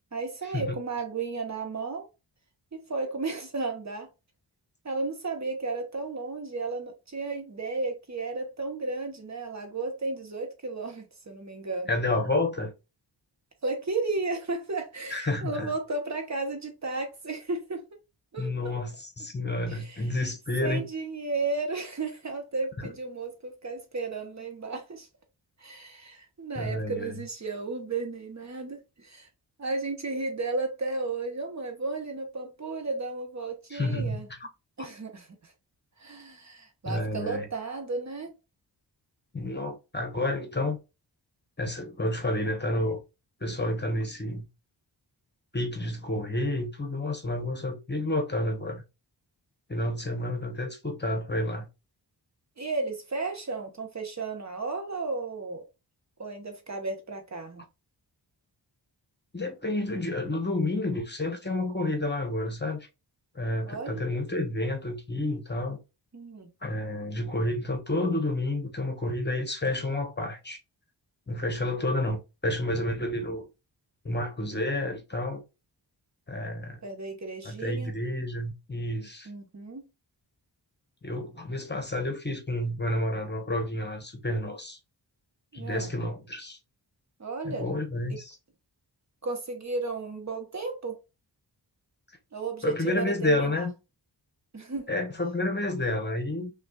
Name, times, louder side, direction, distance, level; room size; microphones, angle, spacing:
voice 1, 0.1-2.1 2.7-4.1 4.8-11.9 13.6-17.8 18.3-18.8 19.7-20.0 20.6-25.1 25.6-29.3 29.6-34.3 34.8-35.5 36.0-38.3 52.6-55.6 56.2-57.6 63.7-64.0 66.1-66.5 71.6-71.9 76.8-77.9 79.3-79.8 85.5-85.9 87.2-87.7 88.1-88.2 89.2-91.0 92.3-93.7 94.5-94.9, right 3 dB, 40° right, 1.1 m, -34 dB
voice 2, 11.9-12.7 15.1-15.7 18.4-20.9 22.8-22.9 26.6-27.1 33.7-34.4 34.8-34.9 36.8-37.5 39.3-40.8 41.6-43.0 43.4-44.5 45.5-48.8 49.7-51.7 59.3-62.9 63.3-65.8 66.6-70.6 71.3-73.5 74.0-75.4 76.3-76.8 77.4-79.3 81.0-84.8 85.5-86.6 87.4-88.4 92.6-93.7 94.9-96.5, left 1 dB, 25° left, 0.9 m, -30 dB
5.8 x 2.4 x 2.3 m
wide cardioid pair, 95°, 42 cm